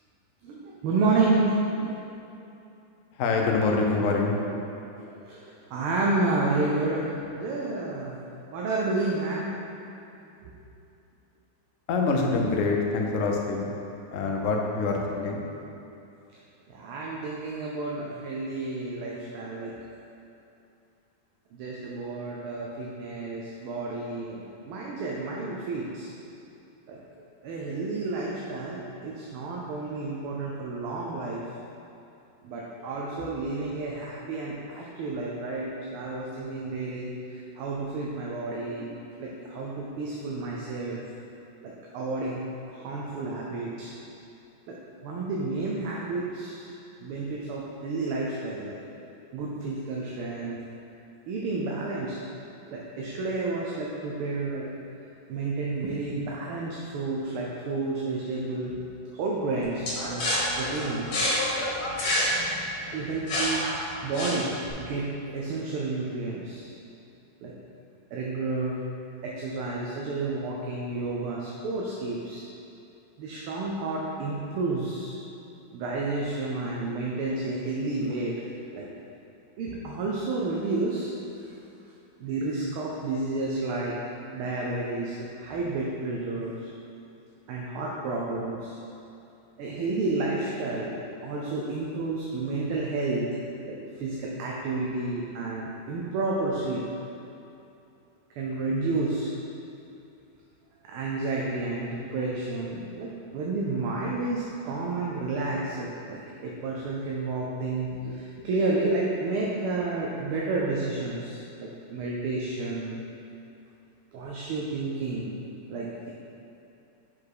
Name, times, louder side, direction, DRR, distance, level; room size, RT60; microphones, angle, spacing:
voice 1, 0.4-2.0 5.0-8.2 8.5-9.5 10.4-10.6 16.7-19.7 21.5-26.1 26.9-27.0 27.4-31.4 32.4-37.1 37.6-41.0 41.6-42.4 42.7-44.0 44.7-44.8 45.0-46.7 47.0-48.8 49.3-50.6 51.3-52.2 52.7-54.7 55.3-58.7 59.1-60.3 60.6-61.2 62.9-63.6 64.0-64.5 64.8-66.7 67.4-67.5 68.1-68.8 69.2-72.4 73.2-75.2 75.7-78.9 79.6-81.1 82.2-84.0 84.3-86.7 87.5-88.8 89.6-90.9 91.2-93.3 93.6-96.8 98.4-99.3 100.8-113.0 114.1-115.3 115.7-116.1, right 3 dB, 90° right, -3 dB, 1.6 m, -30 dB
voice 2, 3.2-4.4 11.9-13.7 14.1-15.5, left 3 dB, 90° left, 0 dB, 0.6 m, -25 dB
sound 1, 59.9-64.7, left 1 dB, 70° left, 2.0 m, -28 dB
5.8 x 4.9 x 4.7 m, 2.8 s
omnidirectional pair, 2.3 m